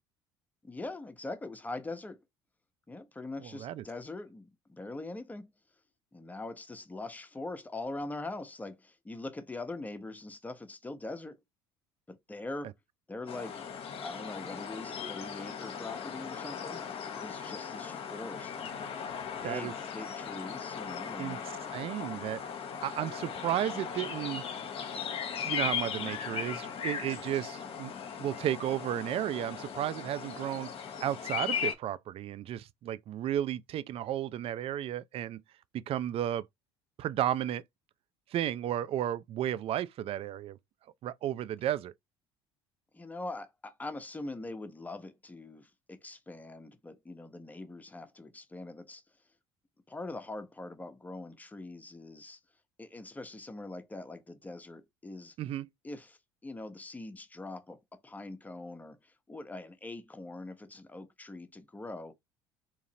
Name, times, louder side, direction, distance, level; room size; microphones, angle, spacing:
voice 1, 0.6-2.2 2.9-5.5 6.1-11.4 12.1-12.7 13.1-13.7 14.0-16.8 17.2-18.8 19.4-21.4 42.9-49.0 49.9-52.4 52.8-55.4 55.8-62.1, left 2 dB, 10° left, 0.8 m, -42 dB
sound 1, 13.3-31.8, left 7 dB, 45° left, 0.9 m, -38 dB
voice 2, 21.7-22.4 22.8-24.5 25.4-27.9 28.2-30.7 31.0-35.4 35.7-36.4 37.0-37.6 38.3-40.6 41.0-41.9 55.4-55.7, right 11 dB, 45° right, 0.4 m, -33 dB
3.7 x 2.9 x 2.8 m
hypercardioid pair, 65°, 13 cm